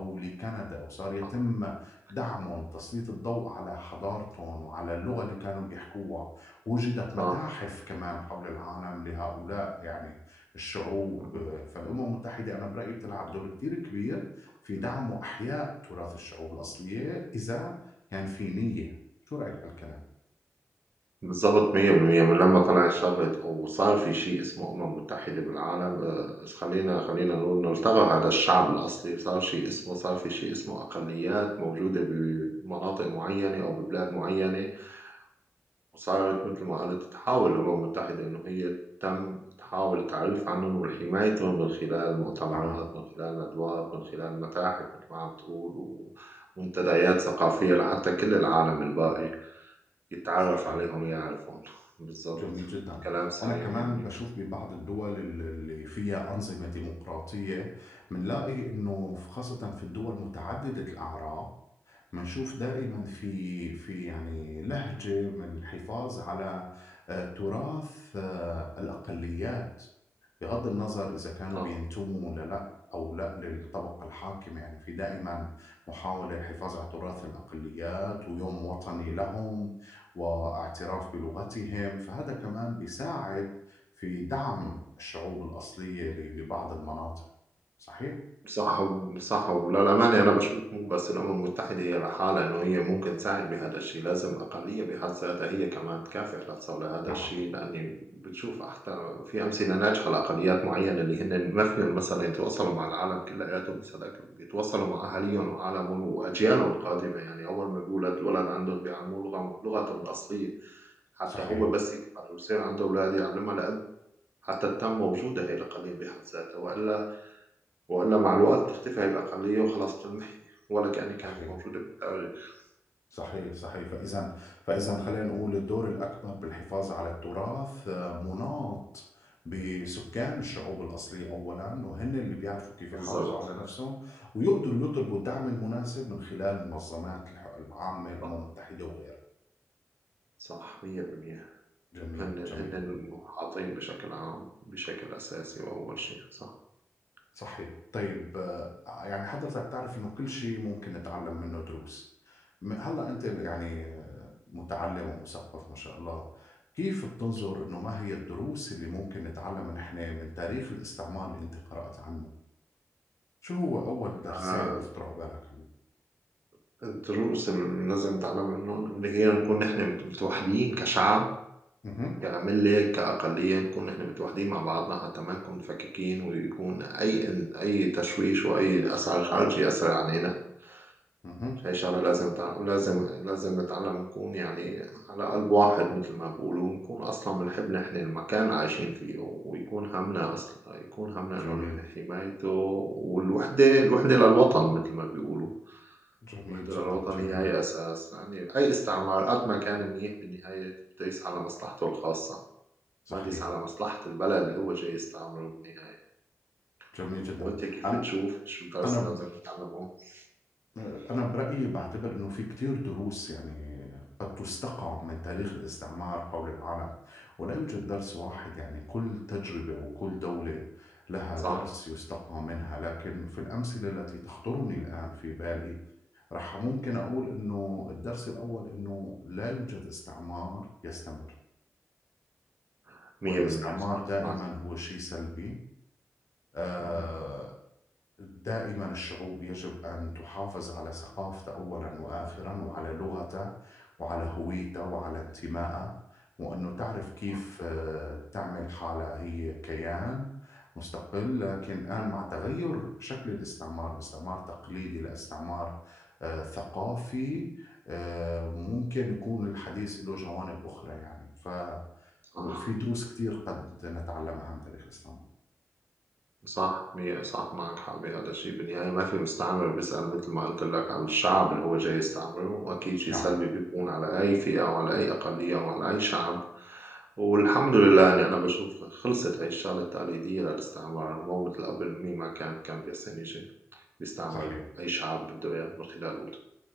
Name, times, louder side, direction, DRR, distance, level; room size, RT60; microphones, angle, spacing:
voice 1, 0.0-17.7 18.1-18.9 19.3-20.0 42.5-42.8 50.7-50.8 52.3-53.0 53.4-61.5 61.9-69.9 70.4-72.6 72.9-87.2 87.9-88.2 97.1-97.3 111.3-111.6 121.2-121.5 123.1-139.2 141.9-142.7 147.4-162.3 163.4-165.7 171.8-172.2 181.2-181.6 191.4-191.8 196.2-196.8 197.1-197.4 203.1-203.4 206.9-208.0 208.8-209.2 210.8-225.7 226.1-231.3 233.2-235.6 236.5-237.5 238.2-262.1 262.4-265.2 273.1-273.3 284.3-284.6, left 2 dB, 65° left, 0 dB, 0.5 m, -36 dB
voice 2, 21.2-35.2 35.9-42.9 43.1-49.7 50.1-52.5 53.0-54.0 71.5-71.7 88.5-113.8 114.4-117.3 117.9-120.3 120.7-122.5 132.9-133.4 138.2-138.3 140.4-141.4 142.2-146.5 164.3-164.8 166.8-171.3 172.2-180.3 180.6-180.9 181.6-195.9 196.7-200.7 201.0-202.4 203.1-206.0 207.4-210.2 221.4-221.6 232.9-234.4 236.9-237.1 242.2-242.3 257.3-257.4 262.3-262.7 266.4-283.5 283.7-286.4, right 2 dB, 45° right, 4 dB, 0.4 m, -29 dB
2.7 x 2.2 x 2.3 m, 0.80 s
cardioid pair, 45°, 5 cm